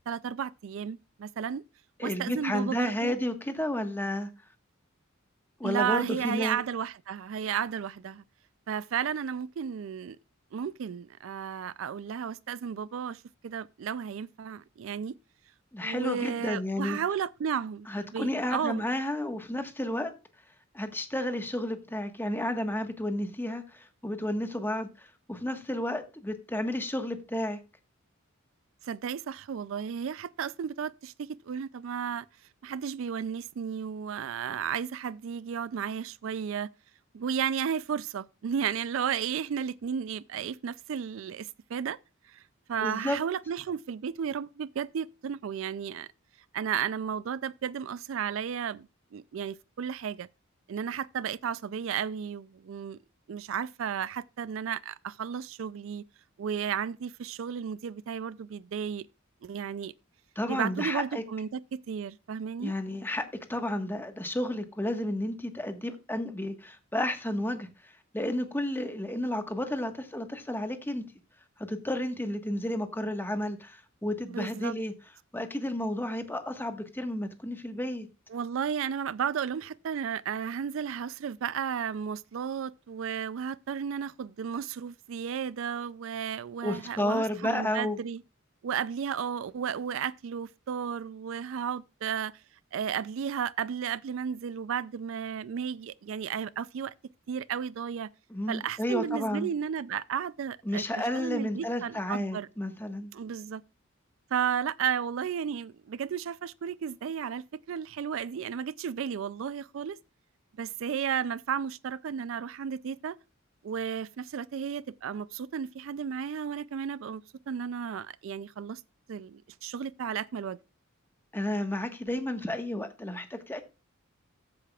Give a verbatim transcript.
تلات، أربع أيام مثلًا البيت واستأذن بابا عندها برضه هادي وكده والّا والّا لا برضه هي في هي نا قاعدة لوحدها، هي قاعدة لوحدها، ففعلًا أنا ممكن ممكن آآ أقول لها واستأذن بابا وأشوف كده لو هينفع يعني، ده و حلو جدًا، يعني وهاحاول أقنعهم في هتكوني البيت، قاعدة آه. معاها وفي نفس الوقت هتشتغلي الشغل بتاعِك، يعني قاعدة معاها بتونسيها وبتونسوا بعض، وفي نفس الوقت بتعملي الشغل بتاعِك. تصدقي صح والله، هي حتى أصلًا بتقعد تشتكي تقول طب ما ما حدش بيونسني وعايزة حد ييجي يقعد معايا شوية، ويعني أهي فرصة يعني اللي هو إيه إحنا الاتنين يبقى إيه في نفس الاستفادة، فهاحاول بالضبط. أقنعهم في البيت ويا رب بجد يقتنعوا يعني، أنا أنا الموضوع ده بجد مأثّر عليَّ م يعني في كل حاجة، إن أنا حتى بقيت عصبية أوي ومش عارفة حتى إن أنا أخلّص شغلي، وعندي في الشغل المدير بتاعي برضه بيتضايق، يعني طبعًا ده بيبعتوا لي برضه حقِّك. كومنتات كتير، فاهماني؟ يعني حقِّك طبعًا ده ده شغلِك ولازم إن أنتِ تأدّيه بأن ب بأحسن وجه، لإن كل لإن العقبات اللي هتحصل، هتحصل عليكِ أنتِ، هتضطري أنتِ اللي تنزلي مقر العمل بالضبط. وتتبهدلي، وأكيد الموضوع هيبقى أصعب بكتير مما تكوني في البيت. والله أنا ب باقعد أقول لهم حتى أنا أنا هانزل هاصرف بقى مواصلات و وهاضطر إن أنا آخد مصروف زيادة و وه وفطار وهاصحى من بقى و بدري، وقبليها آه، و وأكل وفطار وهاقعد آآ قبليها قبل قبل ما أنزل وبعد ما ما آجي، يعني هيبقى في وقت كتير أوي ضايع، إمم، فالأحسن أيوه بالنسبة لي طبعًا. إن أنا أبقى قاعدة آآ مش باشتغل أقل من من البيت تلات فنقدّر ساعات مثلًا. بالضبط. فلأ، والله يعني بجد مش عارفة أشكرِك إزاي على الفكرة الحلوة دي، أنا ما جاتش في بالي والله خالص، بس هي منفعة مشتركة إن أنا أروح عند تيتة، وفي نفس الوقت هي تبقى مبسوطة إن في حد معاها، وأنا كمان أبقى مبسوطة إن أنا يعني خلّصت ال الشغل بتاعي على أكمل وجه. أنا معاكِ دايمًا في أي وقت، لو احتجتِ أي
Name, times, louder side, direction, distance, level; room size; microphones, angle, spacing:
voice 1, 0.1-1.6 2.0-3.1 5.6-8.2 8.7-10.2 10.5-15.1 15.8-18.9 28.8-32.3 32.6-36.7 37.1-42.0 42.3-42.4 42.7-46.1 46.5-48.9 49.1-50.3 50.7-53.0 53.3-56.0 56.4-59.1 59.4-59.9 60.5-62.7 74.3-74.7 78.3-88.2 88.6-92.3 92.7-96.9 97.3-98.1 98.5-102.5 103.1-103.6 104.3-110.0 110.6-113.2 113.6-117.2 117.5-118.8 119.1-120.6, right 7 dB, 65° right, 0.4 m, -33 dB
voice 2, 2.0-4.3 5.6-6.6 15.7-17.0 17.9-20.1 20.7-27.6 42.8-43.2 60.3-61.2 62.6-71.0 71.6-74.9 75.3-78.1 86.6-88.0 98.3-99.5 100.6-103.1 121.3-123.6, left 1 dB, 10° left, 1.3 m, -32 dB
14.0 x 8.2 x 2.3 m
head